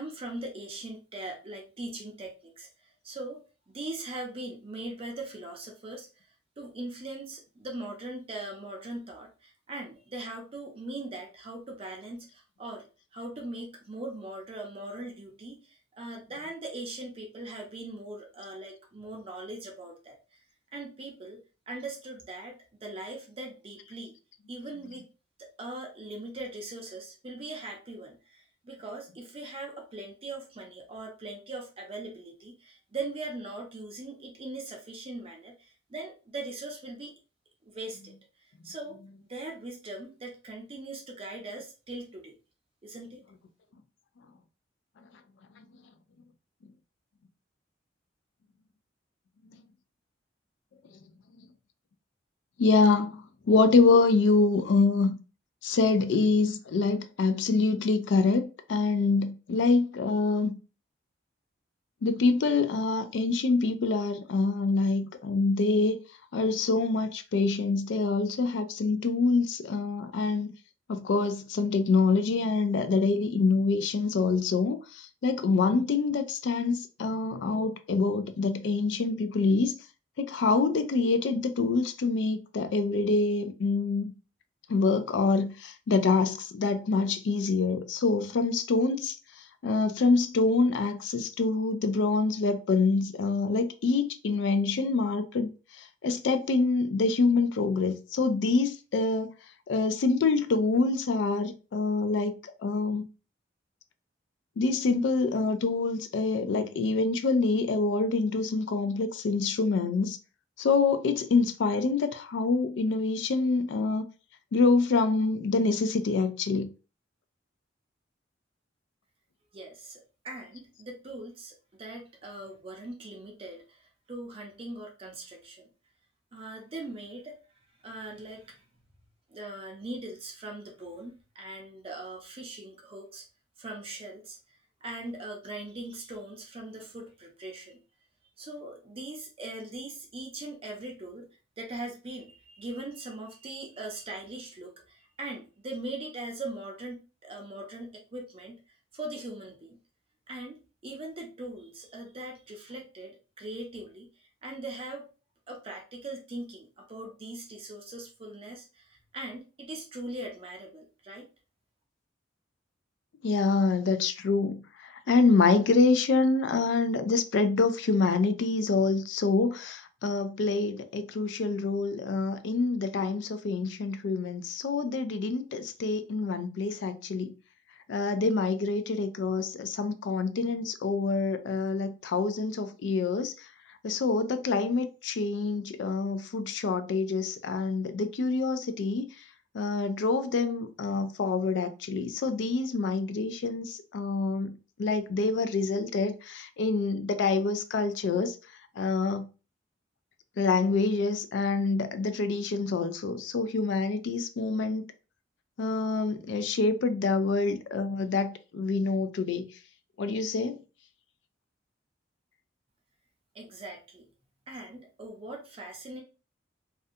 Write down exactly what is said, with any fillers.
from the ancient uh, like teaching techniques. So these have been made by the philosophers to influence the modern uh, modern thought, and they have to mean that how to balance or how to make more moral moral duty uh, than the Asian people have been more uh, like more knowledge about that, and people understood that the life that deeply, even with uh, limited resources, will be a happy one. Because if we have a plenty of money or plenty of availability, then we are not using it in a sufficient manner, then the resource will be wasted. So their wisdom that continues to guide us till today, isn't it? Yeah, whatever you uh, said is like absolutely correct, and like uh, the people, uh, ancient people are uh, like um, they are so much patience. They also have some tools uh, and of course some technology and the daily innovations also. Like one thing that stands uh, out about that ancient people is like how they created the tools to make the everyday mm work or the tasks that much easier. So from stones, uh, from stone axes to the bronze weapons, uh, like each invention marked a step in the human progress. So these uh, uh, simple tools are uh, like um, these simple uh, tools uh, like eventually evolved into some complex instruments. So it's inspiring that how innovation uh, grew from the necessity actually. Yes, and the tools that uh, weren't limited to hunting or construction. Uh, they made uh, like uh, needles from the bone and uh, fishing hooks from shells and uh, grinding stones from the food preparation. So these uh, these each and every tool that has been given some of the uh, stylish look, and they made it as a modern uh, modern equipment for the human being, and even the tools uh, that reflected creatively, and they have a practical thinking about these resources fullness, and it is truly admirable, right? Yeah, that's true. And migration and the spread of humanity is also uh, played a crucial role uh, in the times of ancient humans. So they didn't stay in one place actually. Uh, they migrated across some continents over uh, like thousands of years. So the climate change, uh, food shortages, and the curiosity uh, drove them uh, forward actually. So these migrations, um, like they were resulted in the diverse cultures. Uh, languages and the traditions also. So humanity's movement um, shaped the world uh, that we know today. What do you say? Exactly. And uh, what fascinates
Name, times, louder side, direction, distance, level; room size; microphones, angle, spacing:
voice 1, 0.0-6.1 6.6-12.9 13.1-20.4 20.7-24.1 24.5-25.1 25.4-37.1 37.6-38.1 38.6-39.0 39.3-42.3 42.8-43.2 119.5-125.7 126.3-127.4 127.8-128.6 129.3-133.2 133.6-137.8 138.4-141.3 141.6-148.6 148.9-149.8 150.3-155.1 155.5-161.3 213.3-214.1 214.5-216.0, right 2 dB, 30° right, 0.5 m, -41 dB
voice 2, 52.6-55.1 55.6-60.6 62.0-66.0 66.3-70.5 70.9-79.7 80.2-84.1 84.7-89.2 89.6-95.5 95.8-99.3 99.7-103.1 104.6-110.2 110.6-114.1 114.5-116.7 163.2-177.3 177.9-183.5 183.8-189.1 189.5-194.5 194.8-198.4 198.8-199.3 200.4-204.8 205.6-209.5 210.0-210.6, left 4 dB, 80° left, 0.3 m, -26 dB
2.5 x 2.2 x 2.6 m
head